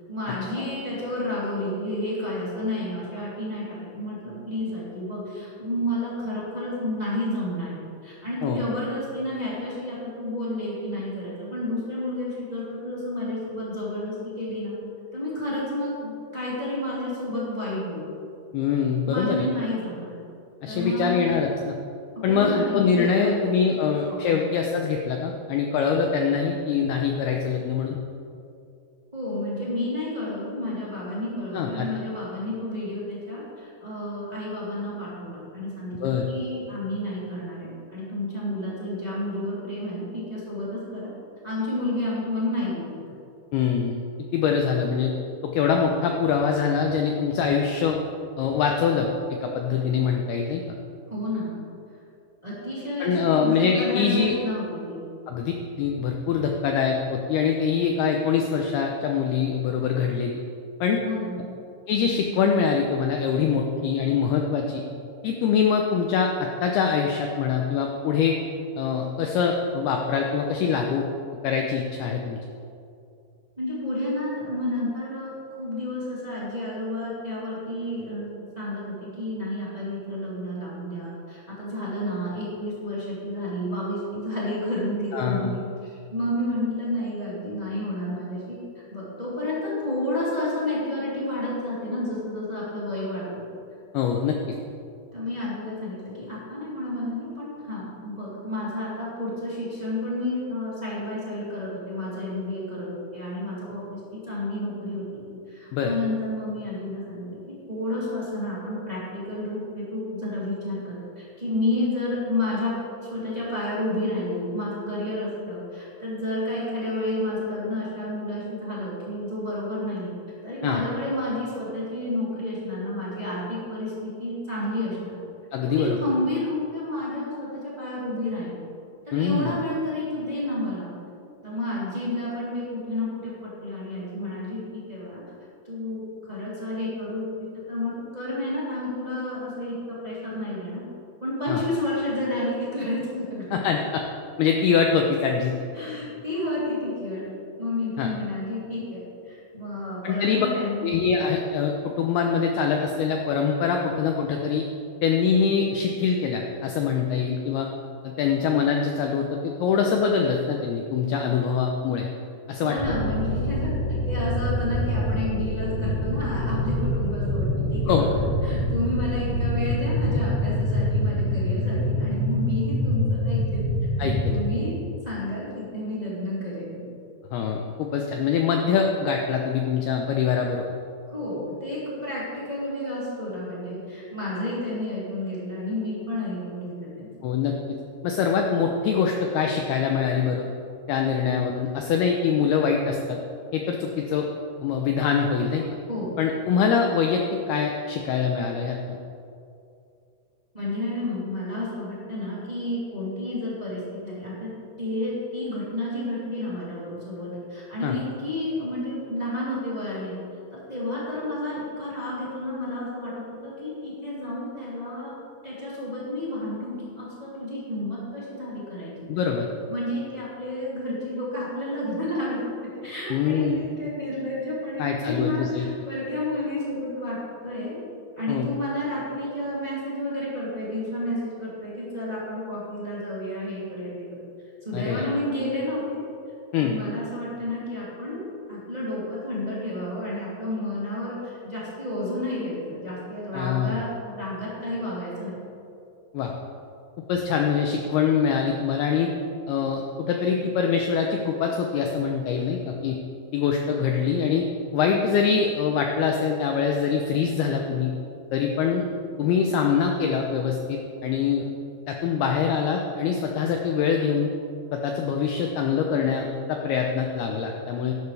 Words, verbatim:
माझी त्याच्यावर रागवली, की "हे काय असं नाही, अशा अटी नाही टाकायच्या." म्हटलं, "प्लीज आजी बघ, मला खरोखरच नाही जमणार आहे आणि तू हो. जबरदस्तीनं ह्याच्याशी आता तू बोलले, की नाही करायचं, पण दुसऱ्या मुलग्याशी जर तू असं माझ्यासोबत जबरदस्ती केली ना, तर मी खरंच मग काहीतरी माझ्यासोबत वाईट होईल. हं, बरोबर आहे. माझ्याने नाही जमणार." तर असे विचार मग येणारच ना. पण हो मग ना, तो मग मी निर्णय त्याला तुम्ही अ, शॉक शेवटी असाच घेतला का? आणि कळवलं त्यांनाही, की नाही करायचं लग्न म्हणून? हो, म्हणजे मी नाही कळवलं, माझ्या बाबांनी कळवलं हां, आणि अर्थात. माझ्या बाबांनी तो व्हिडिओ त्याच्या अ, आई-बाबांना पाठवला आणि सांगितलं, बरं. की "आम्ही नाही करणार आहे आणि तुमच्या मुलाचं ज्या मुलीवर प्रेम आहे ना, तिच्यासोबतच करा. आमची मुलगी आम्ही तुम्हाला नाही देऊ शकत." हं. किती बरं झालं म्हणजे तो केवढा मोठा पुरावा झाला ज्याने तुमचं आयुष्य अ, वाचवलं एका पद्धतीने म्हणता येईल, नाही का? हो ना. अतिशय पण अशी अ, म्हणजे ही धक्कादायक जी घटना होती ती. अगदी ती भरपूर धक्कादायक होती आणि तेही एका एकोणीस वर्षाच्या मुलीबरोबर घडलेली. पण हो ना. ही जी शिकवण मिळाली तुम्हाला एवढी मोठी आणि महत्त्वाची, ती तुम्ही मग तुमच्या आत्ताच्या आयुष्यात म्हणा किंवा पुढे अ, कसं वापराल किंवा कशी लागू करायची इच्छा आहे तुमची? म्हणजे पुढे ना मग नंतर अ, खूप दिवस असं आजी-आजोबा त्यावरती अ, सांगत होते, की "नाही आता हिचं लग्न लावून द्या. आता झालं ना एकवीस वर्षाची झाली, बाविसावी झाली करून तिची हां. मुलगी." मग मी म्हटलं, "नाही गं आजी, नाही होणार माझ्याशी." बघ तोपर्यंत थोडंसं असं मॅच्युरिटी वाढत जाते ना, जसं-जसं आपलं वय वाढतं. हो, नक्कीच. तर मी आजीला सांगितलं, की "आता नाही होणार माझ्याशी, पण हां, बघ माझं आता पुढचं शिक्षण पण मी अ, साइड बाय साइड करत होते. माझं एम-बी-ए करत होते आणि माझं ऑफिसची चांगली नोकरी होती. बरं. मग नंतर मग मी आजींना सांगितलं, की थोडंसं असं ना आपण प्रॅक्टिकल रूपे तू जरा विचार कर, की मी जर माझ्या स्वतःच्या पायावर उभी राहिली, माझं करिअर असतं, तर जर का एखाद्या वेळी माझं लग्न अशा मुलाशी झालं, की जो बरोबर नाहीये, तरी हां. माझ्याकडे माझी स्वतःची नोकरी असणार ना, माझी आर्थिक परिस्थिती चांगली असणार. तर अगदी मी बरोबर. खंबीर रूपे माझ्या स्वतःच्या पायावर उभी राहीन. तर एवढा हं. वेळ तरी तू दे ना मला. तर मग आजीला पण मी कुठे ना कुठे पटलं आणि आजी म्हणाली, "ठीक आहे बाळा, तू खरंच हे करू इच्छिते तर मग तू कर मेहनत. आम्ही तुला असं इतकं प्रेशर नाही देणार. पण हां. पंचवीस वर्षाची झाली की करायचं लग्न." अच्छा. म्हणजे ती अट होतीच आजीची. ती होती तिची अट. मग मी पण हां. म्हणाली, "ठीक आहे." मग पण तरी बघा बरोबर त्यांनी हे आहे अ, कुटुंबांमध्ये चालत असलेल्या परंपरा कुठे ना कुठेतरी त्यांनीही शिथिल केल्या असं म्हणता येईल किंवा त्यांच्या मनात जे चालू होतं ते थोडंसं बदललंच ना त्यांनी तुमच्या अनुभवामुळे, असं हो वाटतं? ना, म्हणजे ते असं होतं ना, की आपण एक डीलच करतो ना आपल्या कुटुंबासोबत, की ठीक आहे हो. बाबा, तुम्ही मला इतका वेळ द्या माझ्या अभ्यासासाठी, माझ्या करिअरसाठी आणि मग मीही तुमचं ऐकेन आणि ऐकेन. तुम्ही सांगाल तिथे मी लग्न करेन. हां, खूपच छान. म्हणजे मध्य गाठला तुम्ही तुमच्या परिवाराबरोबर. हो, ते एक प्रॅक्टिकल वे असतो ना, म्हणजे माझंही त्यांनी ऐकून घेतलं आणि मी पण ऐकून घेतलं त्यांचं. हो, नक्कीच. मग सर्वात मोठी गोष्ट काय शिकायला मिळाली बरं त्या निर्णयामधून? असं नाही की मुलं वाईट असतात, हे तर चुकीचं म विधान होईल नाही का? हो. पण तुम्हाला वैयक्तिक काय शिकायला मिळालं ह्यातनं? म्हणजे म मला असं वाटतं ना, की कोणतीही जर परिस्थिती आली, आता ते ती घटना जी घडली ना माझ्या सोबत आणि हां, मी इतकी म्हणजे लहान होते वयाने, तर तेव्हा तर मला इतका राग येतो ना, मला असं वाटत होतं, की तिथे जाऊन त्याला त्याच्यासोबत मी भांडू, की असं तुझी हिंमत कशी झाली करायची? बरोबर. म्हणजे इथे आपले घरचे लोकं आपलं लग्न लावणार आहे आणि तू हं, इथे निर्लज्जपणे काय चालू आहे तुझं इथे? तेव्हासारख्या मुलीसोबत वागतोय आणि हो, तू मला रात्रीच्या मेसेज वगैरे करतोय, दिवसा मेसेज करतोय, की चल आपण कॉफीला जाऊया, हे करूया, ते करूया. अरे! सुदैवानं मी गेले नव्हते. पण हं, मला असं वाटतं ना, की आपण आपलं डोकं थंड ठेवावं आणि आपलं मनावर जास्ती ओझं नाही घ्यायचं. जास्ती हां, रागा रागात काही वागायचं नाही. वाह! खूपच छान म्हणजे शिकवण मिळाली तुम्हाला आणि अ, कुठेतरी ती परमेश्वराची कृपाच होती असं म्हणता येईल नाही का, की ती गोष्ट घडली आणि वाईट जरी अ, वाटलं असेल त्यावेळेस जरी फ्रीज झाला तुम्ही, तरी पण तुम्ही सामना केला व्यवस्थित आणि त्यातून बाहेर आलात आणि स्वतःसाठी वेळ घेऊन स्वतःचं भविष्य चांगलं करण्याच्या प्रयत्नात लागलात. त्यामुळे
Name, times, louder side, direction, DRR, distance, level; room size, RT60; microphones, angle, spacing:
voice 1, 0.1-14.7 15.1-18.1 19.0-20.1 20.6-21.3 22.1-23.6 24.1-24.5 29.1-41.1 41.4-42.9 51.1-51.6 52.4-55.0 61.0-61.4 73.6-75.3 75.6-78.3 78.5-88.6 88.9-93.4 95.1-112.7 113.1-120.1 120.4-125.1 125.6-128.6 129.1-130.9 131.4-135.2 135.6-140.8 141.2-143.6 145.7-147.2 147.6-150.8 162.6-168.1 168.4-173.6 173.9-174.8 175.0-176.9 181.1-187.1 195.9-196.2 200.5-204.5 204.8-210.1 210.5-215.1 215.4-219.1 219.7-222.5 222.8-227.2 227.4-227.8 228.1-234.2 234.6-236.0 236.6-238.2 238.5-245.4, left 1 dB, 10° right, -9 dB, 2.3 m, -30 dB
voice 2, 18.5-19.5 20.6-21.8 22.2-28.0 31.5-31.9 36.0-36.3 43.5-44.0 44.3-45.1 45.4-48.0 48.4-49.1 49.4-50.6 53.0-54.3 55.3-60.4 60.8-61.0 61.9-64.8 65.2-68.4 68.8-71.1 71.4-72.4 85.1-85.6 93.9-94.4 105.7-105.9 120.6-120.8 125.5-126.0 129.1-129.6 141.5-141.6 143.5-143.8 144.4-145.5 148.0-148.1 150.0-150.5 150.8-154.6 155.0-157.7 158.0-162.1 162.5-162.8 167.9-168.1 174.0-174.4 177.3-180.7 187.2-187.6 188.0-190.5 190.9-193.2 193.5-194.3 194.6-195.6 196.2-199.0 207.8-208.0 219.1-219.5 223.1-223.7 224.8-225.7 228.3-228.5 234.7-235.1 236.5-236.7 243.3-243.8 246.1-246.3 247.1-249.1 249.5-253.0 253.3-254.5 254.7-257.9 258.3-258.8 259.2-261.5 261.9-264.3 264.7-267.9, left 6 dB, 85° left, 2 dB, 2.2 m, -24 dB
sound 1, 162.8-174.4, left 1 dB, 5° left, 1.5 m, -25 dB
13.5 x 11.5 x 3.3 m, 2.5 s
omnidirectional pair, 5.4 m